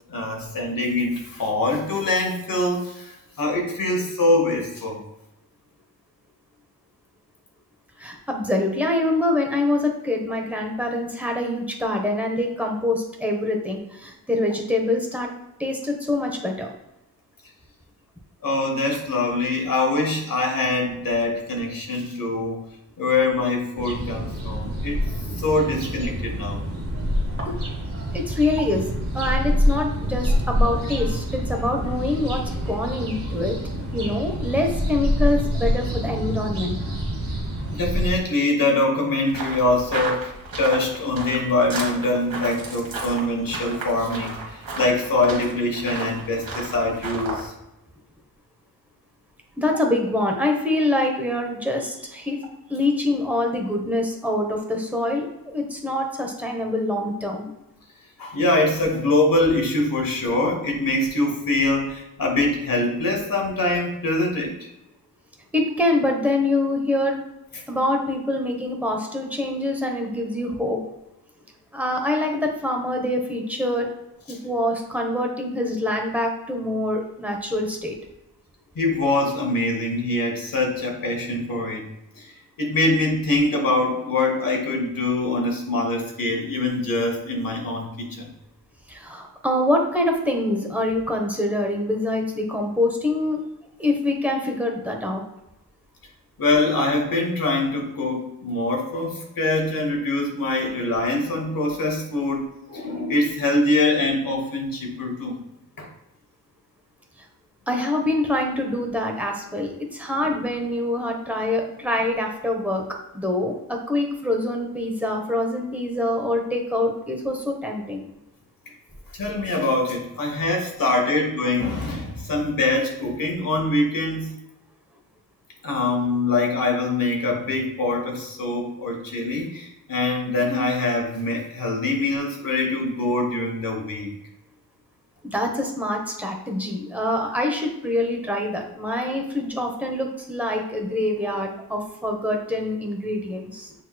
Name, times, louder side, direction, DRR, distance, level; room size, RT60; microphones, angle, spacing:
voice 1, 0.1-5.0 18.4-22.6 23.0-25.0 25.4-26.6 37.7-47.5 58.2-64.7 67.5-67.6 74.3-74.4 78.7-81.9 82.1-82.3 82.6-88.3 96.4-105.4 105.8-105.9 110.2-110.3 119.1-124.3 125.6-134.1, left 2 dB, 70° left, 1 dB, 1.2 m, -24 dB
voice 2, 8.0-15.3 15.6-16.7 27.5-27.6 28.1-28.8 29.1-33.5 33.9-36.8 49.6-52.4 52.7-57.5 65.5-67.2 67.7-70.8 71.7-73.9 74.3-78.0 88.9-93.4 93.8-95.2 107.7-112.8 113.1-118.0 135.2-143.7, left 1 dB, 5° right, 1 dB, 0.8 m, -25 dB
sound 1, 23.8-38.2, equal, 40° right, 1.5 m, -26 dB
sound 2, 39.3-47.5, right 3 dB, 70° right, 1.3 m, -33 dB
7.9 x 3.0 x 2.2 m, 0.93 s
wide cardioid pair, 150°, 35 cm